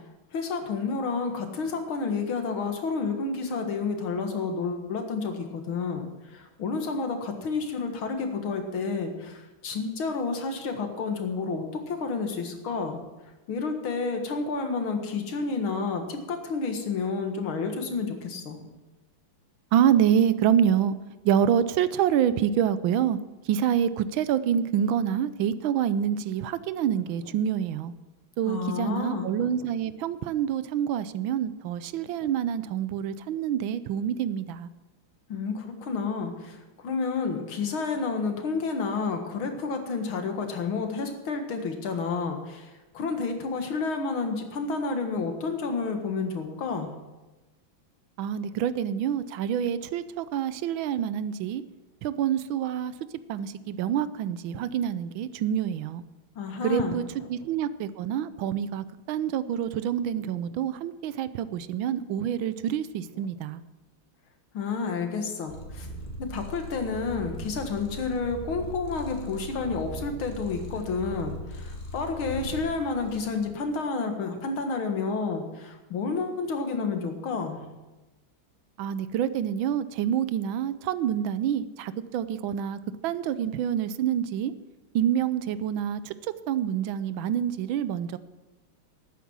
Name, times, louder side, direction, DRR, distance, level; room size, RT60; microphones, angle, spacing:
voice 1, 0.3-13.0 13.5-18.7 28.5-29.9 32.0-32.1 35.3-47.0 56.4-57.0 60.1-60.2 64.5-65.9 66.3-77.6, left 4 dB, 85° left, 5 dB, 2.4 m, -30 dB
voice 2, 19.7-20.9 21.2-23.2 23.5-27.9 28.4-34.7 48.2-51.6 52.0-52.9 53.3-56.0 56.6-57.0 57.3-63.6 78.8-84.5 84.9-88.2, right 9 dB, 80° right, 15 dB, 1.4 m, -27 dB
Purr, 65.5-73.6, right 1 dB, 30° left, 2.1 m, -39 dB
12.0 x 9.4 x 7.3 m, 1.1 s
omnidirectional pair, 2.2 m